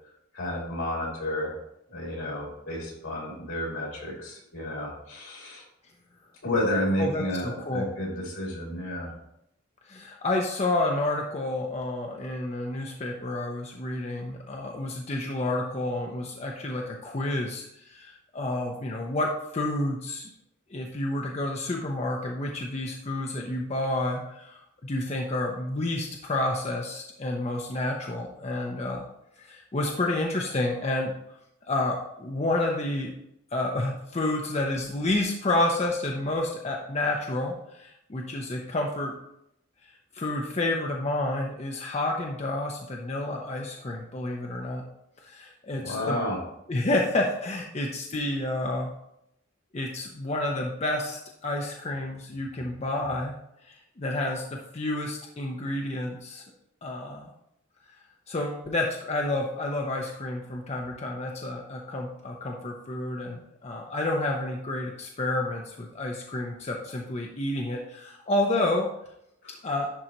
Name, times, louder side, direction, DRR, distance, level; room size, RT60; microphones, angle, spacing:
voice 1, 0.3-1.5 1.9-5.6 6.4-9.1 45.8-46.4 69.4-69.5, left 1 dB, 80° left, -3 dB, 2.6 m, -31 dB
voice 2, 7.0-7.9 9.9-20.3 20.7-29.0 29.4-31.1 31.7-33.1 33.5-39.1 40.1-44.8 45.2-46.2 46.7-48.9 49.7-53.3 53.6-56.4 56.8-57.3 58.3-68.9 69.6-69.9, left 2 dB, 30° left, 0 dB, 0.6 m, -30 dB
10.5 x 3.8 x 3.0 m, 0.79 s
head